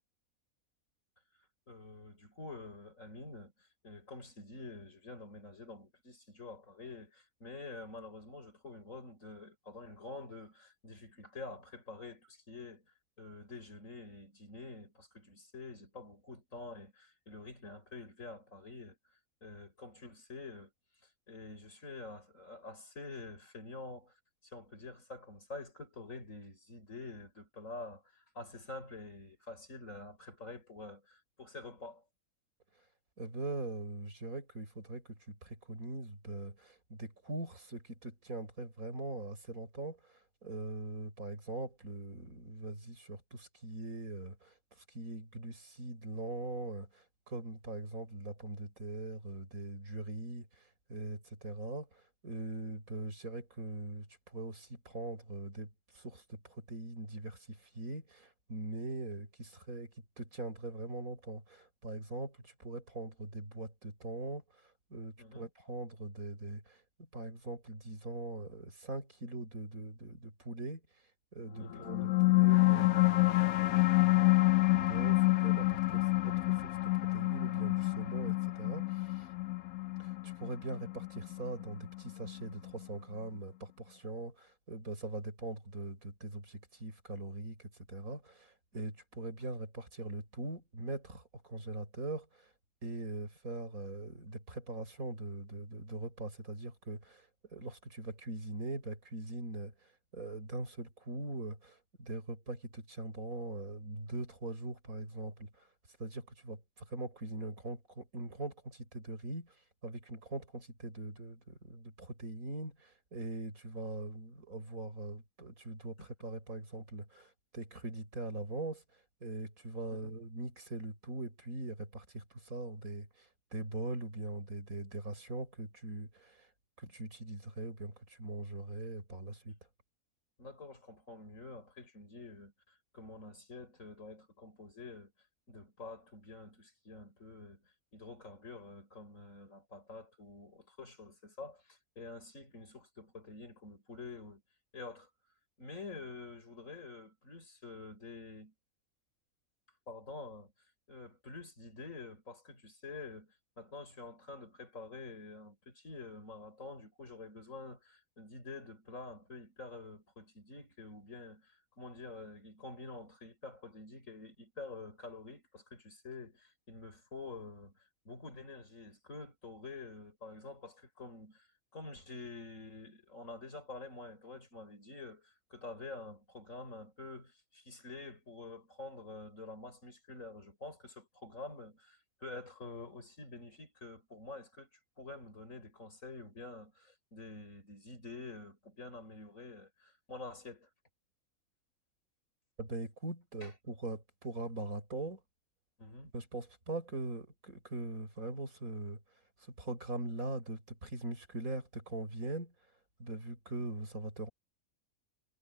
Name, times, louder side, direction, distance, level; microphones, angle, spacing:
voice 1, 1.7-12.8 13.2-19.0 19.4-20.7 21.3-24.1 24.4-32.0 65.2-65.5 71.6-71.9 116.0-116.1 119.9-120.1 130.4-135.1 135.5-137.6 137.9-144.4 144.7-145.1 145.6-148.5 149.9-150.5 150.9-167.7 168.0-171.5 171.7-184.7 185.0-190.7 193.4-193.5 195.8-196.1, left 3 dB, 65° left, 6.2 m, -48 dB
voice 2, 33.2-40.0 40.4-44.5 44.9-50.6 50.9-54.1 54.3-59.9 60.2-64.4 64.9-66.8 67.1-70.8 71.3-79.3 80.0-92.5 92.8-99.7 100.1-105.5 106.0-109.5 109.8-118.8 119.2-126.5 126.8-129.6 192.6-195.2 196.1-199.0 199.6-202.5 203.0-204.3, right 2 dB, 75° right, 6.1 m, -41 dB
sound 1, 71.7-82.7, left 20 dB, 80° left, 1.1 m, -28 dB
omnidirectional pair, 1.5 m